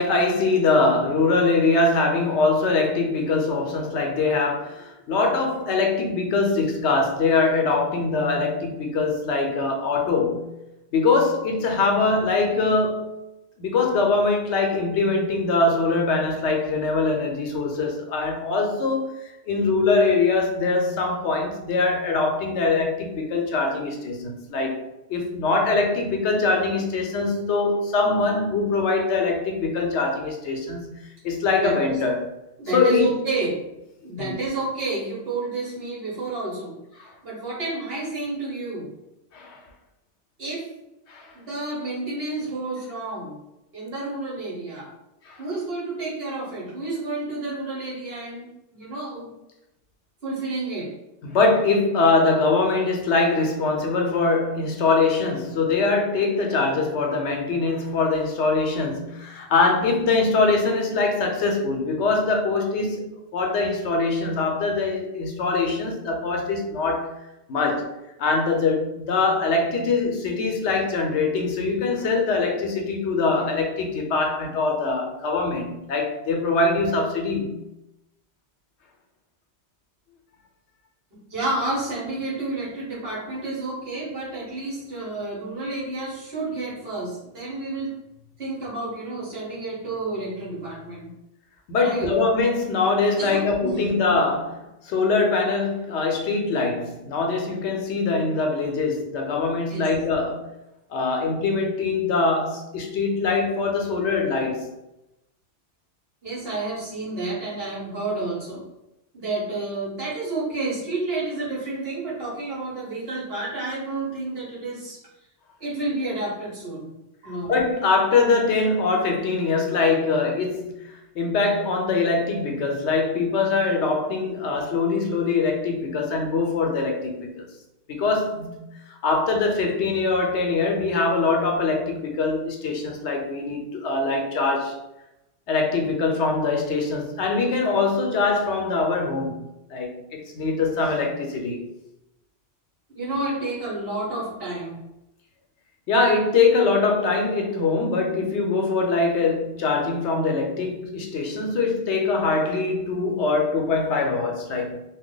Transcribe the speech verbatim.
I see the rural areas having also electric vehicles options, like they have lot of electric vehicles discussed. They are adopting the electric vehicles like uh, auto, because it's have a like uh, because government like implementing the solar panels like renewable energy sources, and also in rural areas there are some points they are adopting the electric vehicle charging stations. Like if not electric vehicle charging stations, so someone who provide the electric vehicle charging stations is like a That is vendor. So that is it, okay. That is okay. You told this me before also. But what am I saying to you? If the maintenance goes wrong in the rural area, who is going to take care of it? Who is going to the rural area and, you know, fulfilling it? but if uh, the government is like responsible for installations, so they are take the charges for the maintenance for the installations. And if the installation is like successful, because the cost is for the installations, after the installations the cost is not much, and the, the, the electricity is like generating, so you can sell the electricity to the electric department or the government, like they provide you subsidy. Yeah, or sending it to electric department is okay, but at least uh, rural areas should get first. Then we will think about, you know, sending it to electric department. But Right? governments nowadays like are putting the solar panel uh, street lights. Nowadays you can see that in the villages, the governments like Yes. uh, uh, implementing the s- street light for the solar lights. Yes, I have seen that and I have heard also that uh, that is okay. Street light is a different thing, but talking about the vehicle part, I don't think that it is. It will be adapted soon. No. But after the ten or fifteen years, like uh, its impact on the electric vehicles, like people are adopting uh, slowly, slowly electric vehicles and go for the electric vehicles. Because after the fifteen year or ten year, we have a lot of electric vehicle stations, like we need to uh, like charge electric vehicle from the stations, and we can also charge from the our home. Like it's need some electricity. You know, it take a lot of time. Yeah, it take a lot of time at home, but if you go for like a charging from the electric station, so it take a hardly two or two point five hours. Like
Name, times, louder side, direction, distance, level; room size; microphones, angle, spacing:
voice 1, 0.0-10.4 10.9-13.1 13.6-19.2 19.5-24.8 25.1-32.2 32.7-33.2 34.2-34.3 39.3-39.6 41.1-41.3 45.3-45.4 51.2-63.1 63.3-67.1 67.5-67.9 68.2-77.6 91.7-100.4 100.9-104.7 117.5-127.5 127.9-128.7 129.0-134.8 135.5-141.6 145.9-154.8, left 3 dB, 85° left, 0.9 m, -23 dB
voice 2, 31.6-32.0 32.6-33.6 34.0-36.8 37.2-38.9 40.4-40.7 41.3-43.4 43.7-44.9 45.4-49.3 50.2-51.0 81.3-88.0 88.4-91.1 91.8-92.1 93.2-93.9 99.6-99.9 106.2-108.6 109.1-115.0 115.6-116.9 117.2-117.5 142.9-144.8, right 2 dB, 65° right, 1.4 m, -30 dB
2.8 x 2.1 x 3.8 m
omnidirectional pair, 1.1 m